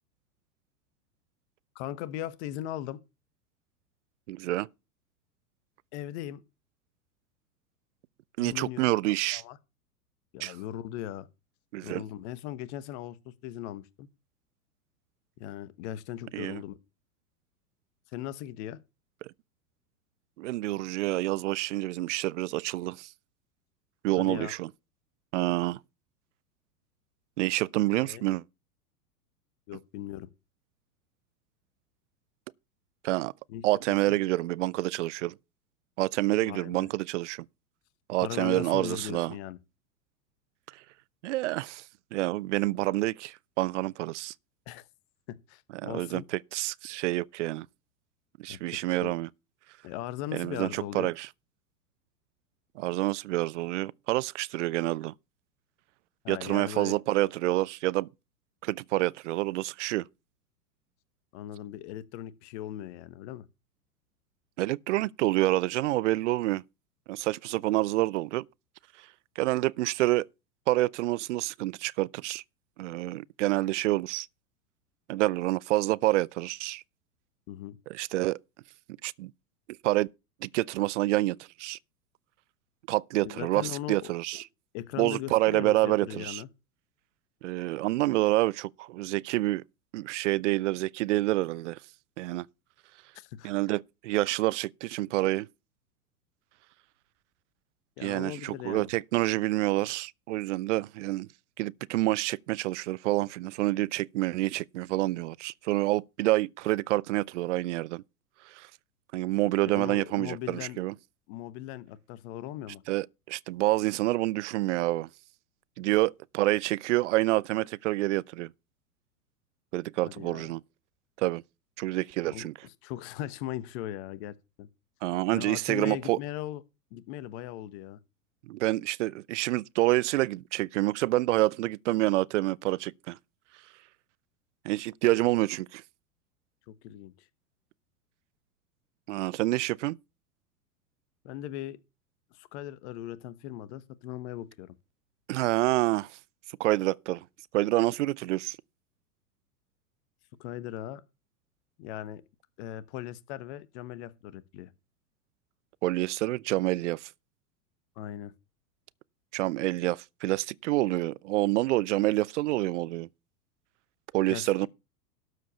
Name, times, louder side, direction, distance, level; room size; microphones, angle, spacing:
voice 1, 1.7-3.0 5.9-6.4 8.4-8.8 9.3-9.6 10.3-11.3 11.8-14.1 15.4-16.8 18.1-18.8 24.1-24.5 27.9-28.2 29.7-30.3 33.5-33.6 34.1-34.2 36.4-36.9 38.2-39.6 44.7-44.8 45.3-46.2 48.5-49.1 49.8-51.1 56.2-57.0 61.3-63.4 77.5-77.8 83.2-84.1 84.7-86.5 93.1-93.5 98.0-98.9 109.6-110.8 111.3-112.8 120.0-120.5 122.3-124.7 125.3-126.6 126.9-128.0 136.8-137.1 141.2-141.8 142.3-144.7 150.4-151.0 151.8-152.2 152.6-154.7 158.0-158.3 164.3-164.4, left 12 dB, 45° left, 1.1 m, -39 dB
voice 2, 4.3-4.7 8.4-9.4 10.4-10.6 11.7-12.0 16.3-16.6 19.2-19.3 20.4-23.1 24.0-24.7 25.3-25.8 27.4-28.4 33.0-33.3 33.6-35.3 36.0-37.5 38.1-39.4 41.2-41.8 42.1-44.3 45.7-47.7 48.4-49.3 50.3-51.3 52.8-55.1 56.3-58.1 58.6-60.0 64.6-66.6 67.1-68.4 69.4-70.3 70.7-72.4 72.8-74.3 75.1-76.8 77.9-78.4 79.0-79.3 79.8-80.1 80.4-81.8 82.9-84.5 85.0-86.4 87.4-89.6 89.9-91.8 92.2-92.5 93.4-95.5 98.0-101.3 101.6-108.0 108.5-108.7 109.1-110.9 112.9-115.1 115.8-118.5 119.7-120.6 121.2-121.4 121.8-122.5 125.0-126.2 128.5-133.2 134.6-135.8 139.1-140.0 145.3-146.2 146.6-147.2 147.5-148.6 155.8-157.1 159.3-163.1 164.1-164.7, right 18 dB, 55° right, 0.5 m, -28 dB
12.5 x 4.9 x 6.8 m
hypercardioid pair, 100°, 46 cm